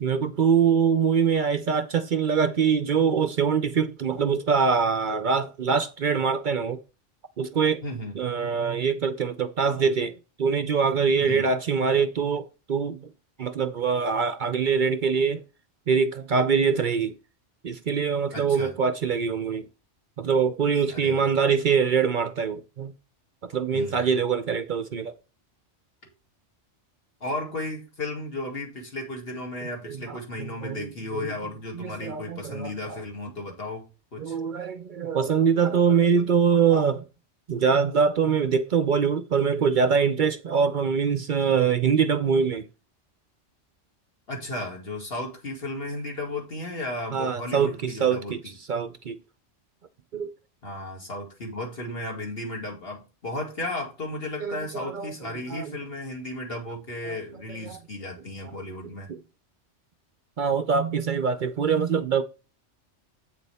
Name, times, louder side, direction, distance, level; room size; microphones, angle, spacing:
voice 1, 0.0-6.8 7.4-7.8 8.1-12.4 12.7-13.1 13.4-15.4 15.9-17.1 17.6-19.7 20.2-22.9 23.4-25.1 29.9-30.8 31.1-31.3 31.7-33.0 34.2-37.0 37.5-42.6 47.1-48.4 48.7-49.2 50.1-50.3 54.4-55.1 55.5-55.6 57.0-57.2 57.6-57.8 59.1-59.2 60.4-62.2, right 6 dB, 55° right, 0.6 m, -24 dB
voice 2, 7.8-8.1 11.3-11.5 18.3-18.7 20.9-21.3 23.7-24.1 27.2-33.8 34.1-34.4 44.3-48.5 50.6-59.1, left 2 dB, 55° left, 2.5 m, -34 dB
8.4 x 6.7 x 3.5 m
omnidirectional pair, 1.2 m